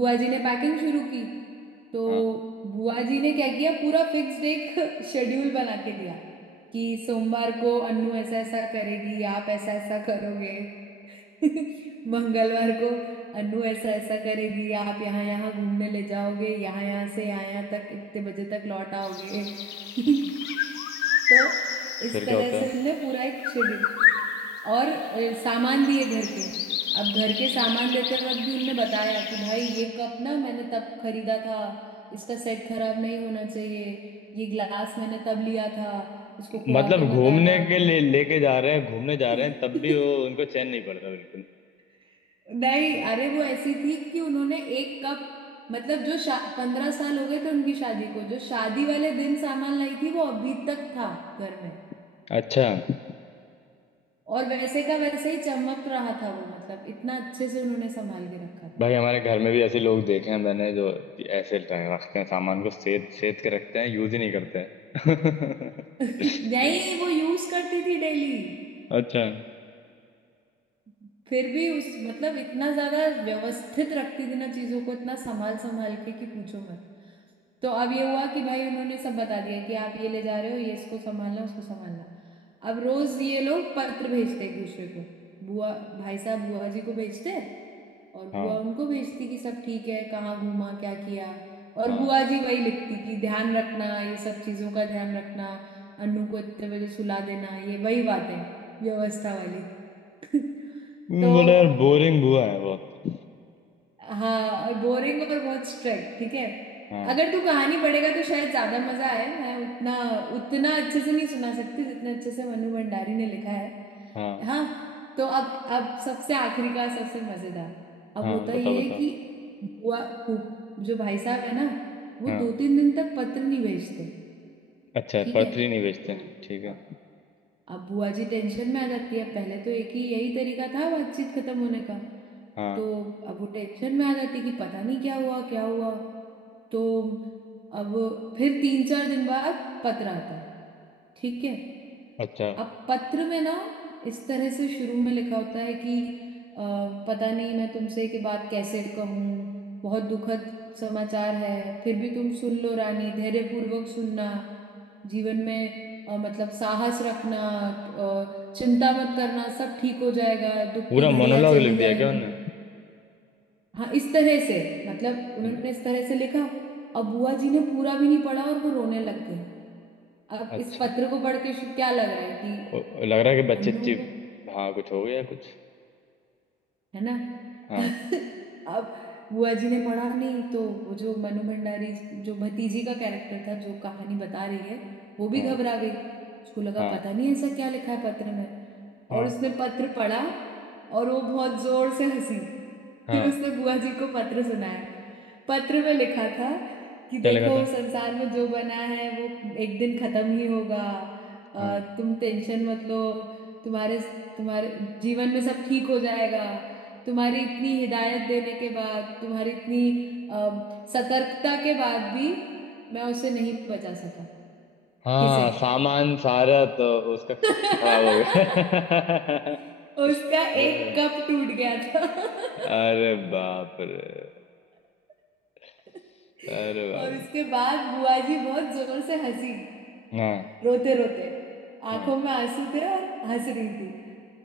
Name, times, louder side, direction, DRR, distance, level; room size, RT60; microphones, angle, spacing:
voice 1, 0.0-1.3 1.9-6.2 6.7-10.7 11.1-19.7 20.0-20.3 20.6-20.9 21.3-23.9 24.4-26.5 26.9-31.8 32.1-34.0 34.3-36.1 36.4-37.7 39.3-40.0 42.5-45.3 45.7-51.8 54.3-58.7 66.0-68.6 71.3-76.8 77.6-82.1 82.6-85.1 85.4-87.5 88.1-91.4 91.8-95.7 96.0-98.5 98.8-99.7 100.3-100.5 101.2-101.5 104.0-106.6 107.0-113.7 114.4-114.8 115.2-117.8 118.1-119.2 119.8-120.5 120.8-121.8 122.2-124.1 125.3-125.5 126.0-126.3 126.6-126.8 127.7-132.0 132.7-136.0 136.7-137.2 137.7-140.5 141.2-141.6 142.6-143.7 144.0-146.1 146.5-149.5 149.8-150.5 150.8-154.5 155.0-155.8 156.1-162.2 163.7-166.5 166.9-169.5 170.3-172.6 173.6-174.1 176.9-177.2 177.8-178.2 178.6-184.8 185.2-186.0 186.6-188.5 189.1-190.4 190.9-192.5 193.1-194.9 195.1-203.3 203.6-204.1 204.4-206.6 207.1-212.4 212.9-214.3 215.2-215.5 217.4-218.6 220.0-222.7 226.4-229.6 230.6-231.3 231.8-234.0, right 4 dB, 30° right, 5 dB, 1.2 m, -27 dB
sound 1, 19.0-23.2 23.4-29.8, left 11 dB, 85° left, 1.2 m, -27 dB
voice 2, 22.1-22.7 36.5-41.4 43.0-43.1 52.3-53.0 58.8-64.7 64.9-65.7 66.2-66.7 68.9-69.4 88.3-88.6 91.9-92.1 101.1-103.2 106.9-107.2 114.1-114.5 118.2-119.0 122.3-122.5 124.9-126.2 126.5-126.8 132.6-132.9 142.2-142.6 160.9-162.3 165.4-165.7 170.5-170.8 172.7-174.0 174.5-175.5 177.7-177.9 185.3-185.5 186.8-187.0 189.1-189.3 193.1-193.3 197.2-197.7 201.6-201.8 215.0-217.4 217.8-219.6 220.6-220.9 222.6-224.3 225.6-225.7 226.5-227.2 230.1-230.5 231.9-232.1, left 8 dB, 40° left, 13 dB, 0.5 m, -24 dB
19.0 x 17.0 x 9.0 m, 2.5 s
cardioid pair, 110°, 17 cm